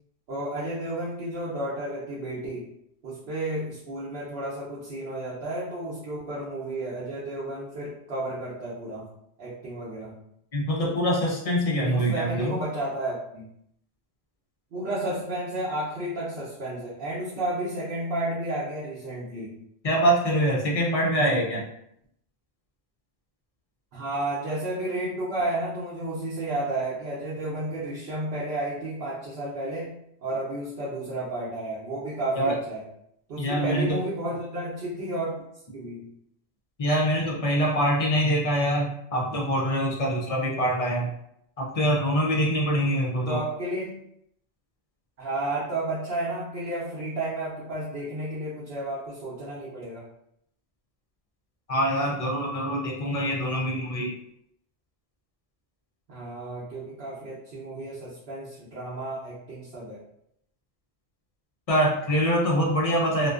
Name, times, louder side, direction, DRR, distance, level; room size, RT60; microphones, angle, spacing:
voice 1, 0.3-2.7 3.0-9.1 9.4-10.2 11.8-13.4 14.7-19.6 23.9-32.8 33.3-35.3 35.7-36.1 43.3-44.0 45.2-50.0 56.1-60.0, right 1 dB, 65° right, -7 dB, 0.8 m, -32 dB
voice 2, 10.5-12.6 19.8-21.7 32.4-32.5 33.4-34.0 36.8-41.1 41.6-43.4 51.7-54.2 61.7-63.3, equal, 50° left, -2 dB, 0.4 m, -24 dB
2.5 x 2.2 x 2.3 m, 0.74 s
omnidirectional pair, 1.1 m